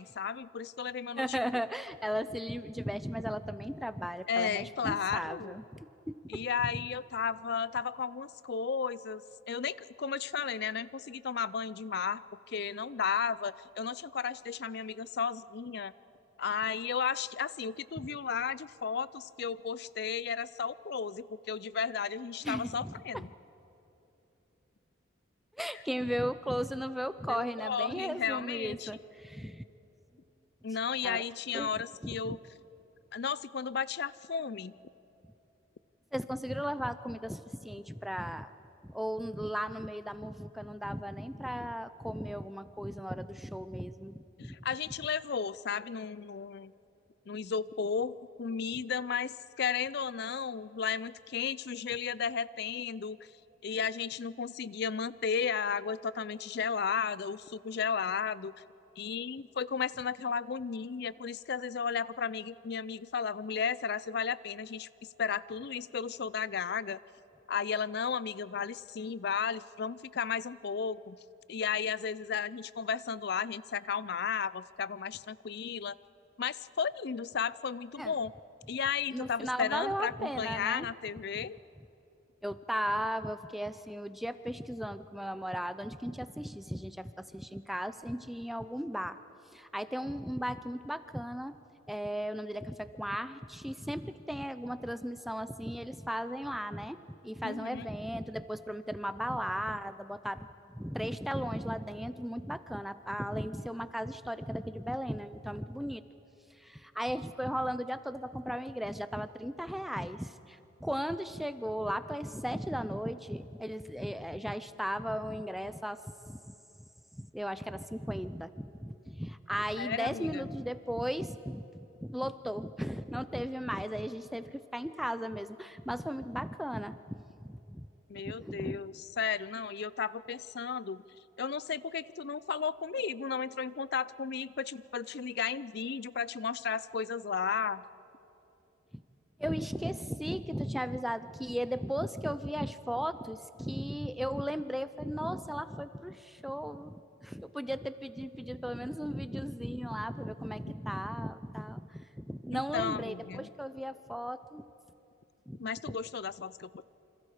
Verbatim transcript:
sabe? Por isso que eu levei meu notebook. Ela se diverte, mas ela também trabalha, porque é, ela é responsável. Claro. E aí eu tava, tava com algumas coisas. Eu nem, como eu te falei, né? Eu nem consegui tomar banho de mar, porque não dava. Eu não tinha coragem de deixar minha amiga sozinha. Aí eu acho que, assim, o que tu viu lá de fotos que eu postei era só o close, porque eu, de verdade, a gente tava sofrendo. Quem vê o close não vê o corre, né? Corre, bem realmente. Isso. Não, e aí tinha horas que eu... Nossa, e quando batia a fome... Vocês conseguiram levar comida suficiente para... Ou lá no meio da muvuca não dava nem para comer alguma coisa na hora do show mesmo? A gente levou, sabe, num, num, num isopor, comida, mas querendo ou não, lá é muito quente, o gelo ia derretendo e a gente não conseguia manter a água totalmente gelada, o suco gelado. E foi começando aquela agonia, por isso que às vezes eu olhava para minha amiga e falava, mulher, será que vale a pena a gente esperar tudo isso pelo show da Gaga? Aí ela, não, amiga, vale sim, vale, vamos ficar mais um pouco. E aí, às vezes, a gente conversando lá, a gente se acalmava, ficava mais tranquila. Mas foi lindo, sabe? Foi muito é. bom. E aí, tu tava esperando para acompanhar, né? Na T V? Eu tava, fiquei assim, o dia pesquisando com meu namorado onde que a gente ia assistir. Se a gente ia assistir em casa, se a gente ia em algum bar. Aí tem um, um bar aqui muito bacana, é, o nome dele é Café com Arte. E sempre que tem alguma transmissão assim, eles fazem lá, né? E fazem uhum. um evento, depois prometeram uma balada, botaram três telões lá dentro, muito bacana. Além de ser uma casa histórica daqui de Belém, né? Então é muito bonito. Aí a gente ficou enrolando o dia todo para comprar o ingresso, já tava trinta reais. Quando chegou lá pelas sete da noite, eles já estava o ingresso a, eu acho que era cinquenta. Aí, dez minutos depois, lotou. Não teve mais. Aí a gente teve que ficar em casa mesmo. Mas foi muito bacana. Meu Deus, sério, não. E eu tava pensando, eu não sei por que que tu não falou comigo, não entrou em contato comigo para te, pra te ligar em vídeo, para te mostrar as coisas lá. Eu esqueci que tu tinha avisado que ia, depois que eu vi as fotos, que eu lembrei, eu falei, nossa, ela foi pro show. Eu podia ter pedido, pedido pelo menos um videozinho lá pra ver como é que tá, tal. Não então, lembrei, depois que eu vi a foto. Mas tu gostou das fotos que eu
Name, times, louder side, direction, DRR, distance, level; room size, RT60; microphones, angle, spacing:
voice 1, 0.0-1.4 4.3-5.6 6.3-15.9 16.4-23.3 27.3-28.9 30.6-32.4 33.1-34.7 44.4-46.7 47.3-53.2 53.6-58.6 59.0-64.9 65.2-67.0 67.5-71.2 71.5-75.9 76.4-78.3 78.7-81.6 97.4-97.9 119.8-120.5 128.1-131.0 131.4-137.9 152.5-153.5 155.6-156.8, left 6 dB, 50° left, 19 dB, 0.4 m, -34 dB
voice 2, 1.2-6.8 22.4-23.3 25.5-29.6 31.0-31.2 31.5-31.8 32.2-32.4 36.1-38.5 38.8-44.6 78.0-78.2 79.1-80.9 81.3-81.5 82.4-89.2 89.5-91.6 91.9-97.0 97.2-106.0 106.5-116.5 117.2-127.9 128.2-128.8 138.9-139.0 139.4-154.7 155.5-155.6, equal, ahead, 12 dB, 0.5 m, -36 dB
28.0 x 26.0 x 4.9 m, 3.0 s
head